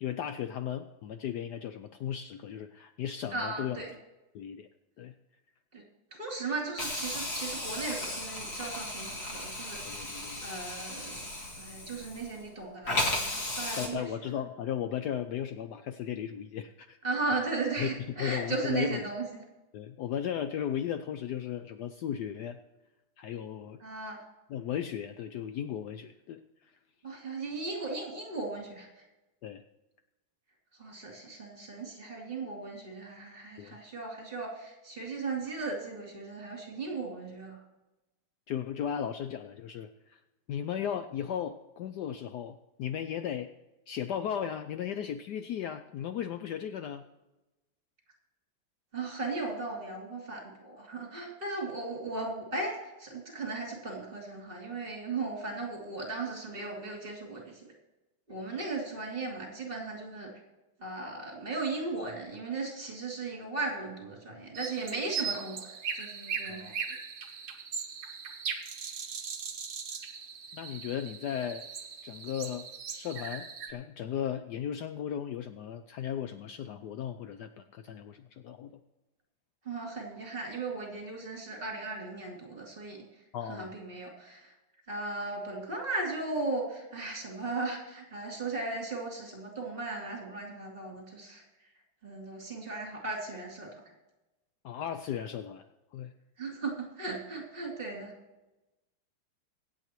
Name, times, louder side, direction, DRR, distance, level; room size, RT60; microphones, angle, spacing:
voice 1, 0.0-3.8 4.3-4.7 5.0-5.1 9.8-10.5 13.8-17.0 17.8-17.9 18.2-19.0 19.7-22.6 23.2-23.8 24.5-26.7 29.4-29.6 33.6-33.8 38.5-40.2 40.5-43.5 43.9-47.1 66.5-66.8 70.5-71.7 72.0-78.7 83.3-83.7 94.6-95.7 95.9-96.1, left 9 dB, 85° left, 9 dB, 0.9 m, -36 dB
voice 2, 3.3-3.9 5.7-5.8 6.1-10.0 10.4-13.3 13.6-14.1 17.0-19.4 23.8-24.2 27.0-29.0 30.8-37.6 48.9-57.7 58.3-60.3 60.8-67.0 79.6-83.0 83.5-84.5 84.9-91.4 92.0-93.8 96.4-98.1, right 3 dB, 25° right, -1 dB, 3.1 m, -37 dB
Hiss, 6.8-12.5 12.9-13.9, left 1 dB, 45° left, 2.3 m, -35 dB
sound 1, 64.5-73.7, right 6 dB, 45° right, 1.1 m, -39 dB
24.5 x 8.3 x 3.0 m, 1.0 s
omnidirectional pair, 2.4 m